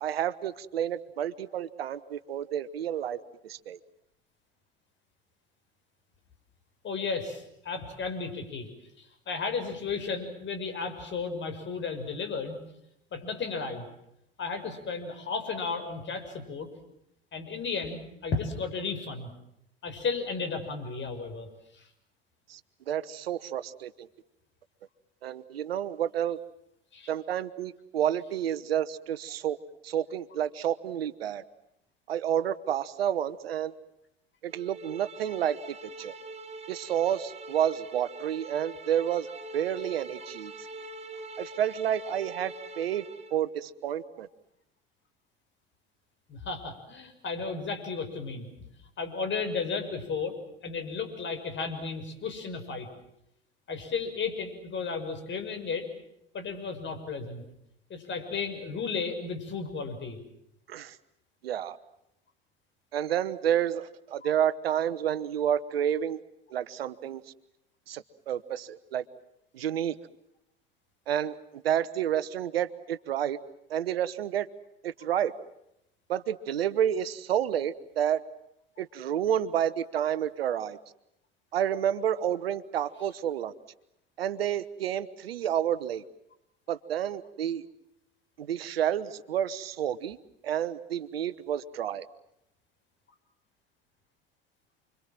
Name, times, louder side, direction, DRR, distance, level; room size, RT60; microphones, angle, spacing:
voice 1, 0.0-3.2 3.4-3.8 22.5-22.6 22.9-24.1 25.2-26.4 27.1-29.6 29.8-31.4 32.1-33.7 34.4-36.2 36.7-39.3 39.5-40.7 41.4-43.0 43.3-44.3 60.7-61.0 61.4-61.8 62.9-66.2 66.5-67.2 67.9-69.0 69.5-70.0 71.1-73.4 73.7-74.5 74.8-75.3 76.1-78.2 78.8-80.8 81.5-83.5 84.2-86.0 86.7-87.7 88.4-90.2 90.4-92.1, right 10 dB, 80° right, 15 dB, 1.1 m, -30 dB
voice 2, 6.8-8.7 9.0-12.6 13.1-13.9 14.4-16.7 17.3-19.3 19.8-21.5 21.7-21.9 26.9-27.1 46.3-48.5 49.0-50.3 50.6-52.9 53.7-55.9 56.3-57.4 57.9-60.2 64.2-64.3, left 4 dB, 40° left, 7 dB, 6.5 m, -34 dB
sound 1, 34.5-43.3, right 2 dB, 20° right, 3.1 m, -43 dB
29.5 x 24.0 x 7.6 m, 0.81 s
hypercardioid pair, 70°, 29 cm